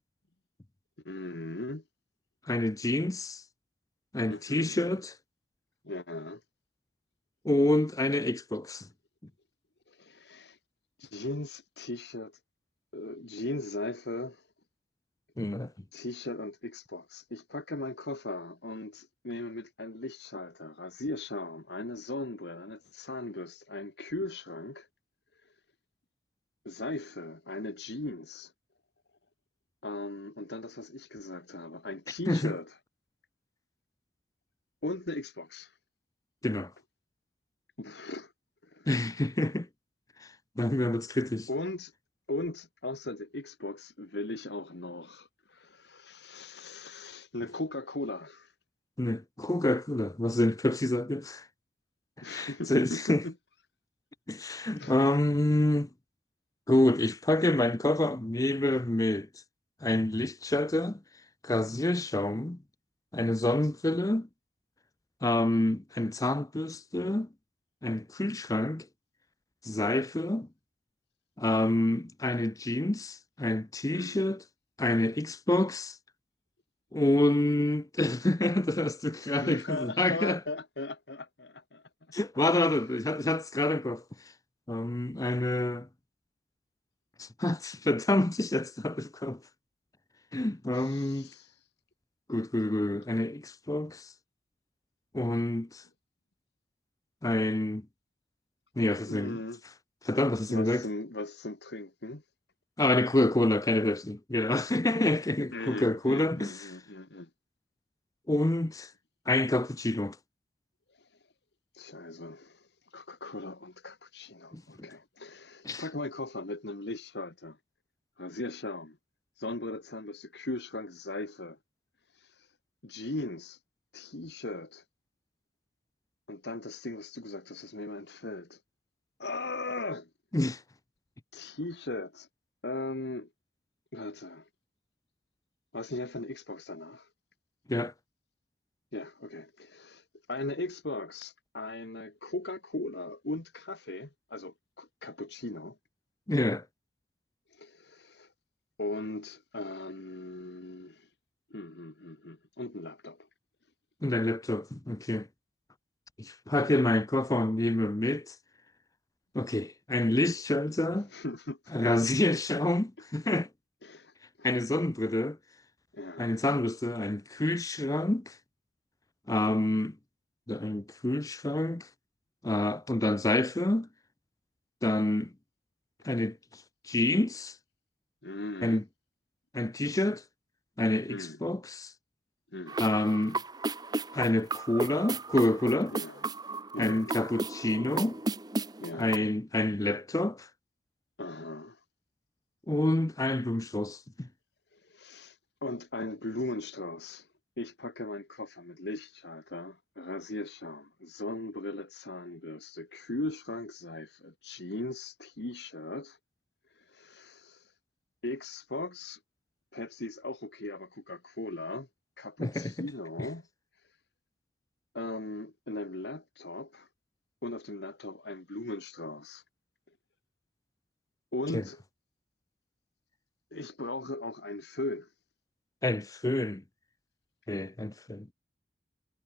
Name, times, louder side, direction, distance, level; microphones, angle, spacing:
voice 1, 1.0-1.8 4.2-5.0 5.8-6.4 9.9-10.6 11.0-12.4 12.9-14.5 15.9-24.9 25.4-25.5 26.6-28.5 29.8-32.8 34.8-35.8 37.8-38.3 38.6-38.9 41.5-41.9 42.3-48.5 52.2-53.3 54.8-55.0 73.9-74.2 79.2-81.8 82.5-82.8 90.7-91.7 99.1-99.6 100.5-102.2 105.5-107.3 110.9-111.2 111.7-117.6 118.2-119.0 119.4-121.6 122.1-122.5 122.8-123.6 123.9-124.8 126.3-128.6 129.2-130.1 131.3-132.3 132.6-133.3 133.9-134.5 135.7-137.1 138.9-145.8 147.5-148.3 148.8-151.1 151.5-153.3 161.1-162.4 163.8-164.5 165.9-166.3 178.2-178.8 181.1-181.4 182.5-182.8 184.0-184.2 185.9-186.2 186.7-187.1 188.8-189.3 191.2-191.8 194.7-197.3 197.6-206.2 206.7-207.7 208.2-209.2 209.7-211.9 212.2-213.5 213.8-214.0 214.9-216.9 217.4-219.4 221.3-221.8 223.5-225.1, left 2 dB, 70° left, 1.7 m, -38 dB
voice 2, 2.5-3.4 4.1-5.1 7.4-8.9 15.4-15.7 32.3-32.5 36.4-36.7 38.9-39.7 40.2-41.5 49.0-51.5 52.3-53.2 54.3-55.9 56.7-59.3 59.8-61.0 61.4-62.6 63.1-64.3 65.2-67.3 67.8-68.9 69.6-70.5 71.4-74.4 74.8-76.0 76.9-80.4 82.1-84.0 84.7-85.9 87.2-89.4 90.3-91.3 92.3-94.1 95.1-95.8 97.2-97.9 98.8-99.4 100.0-100.8 102.8-106.7 108.3-108.9 109.3-110.2 115.6-115.8 130.3-130.6 137.7-137.9 146.3-146.6 154.0-155.3 156.2-158.3 159.3-161.1 161.7-163.5 164.4-165.4 166.2-168.4 169.3-170.0 170.5-171.9 172.4-173.9 174.8-175.3 176.0-177.6 178.6-178.8 179.5-180.2 180.8-181.9 182.8-183.4 184.1-185.9 186.8-188.2 188.9-190.5 192.7-194.3 212.4-212.9 221.5-221.6 225.8-226.6 227.5-228.3, left 1 dB, 20° left, 0.6 m, -28 dB
sound 1, 182.7-189.2, right 2 dB, 20° right, 1.5 m, -35 dB
head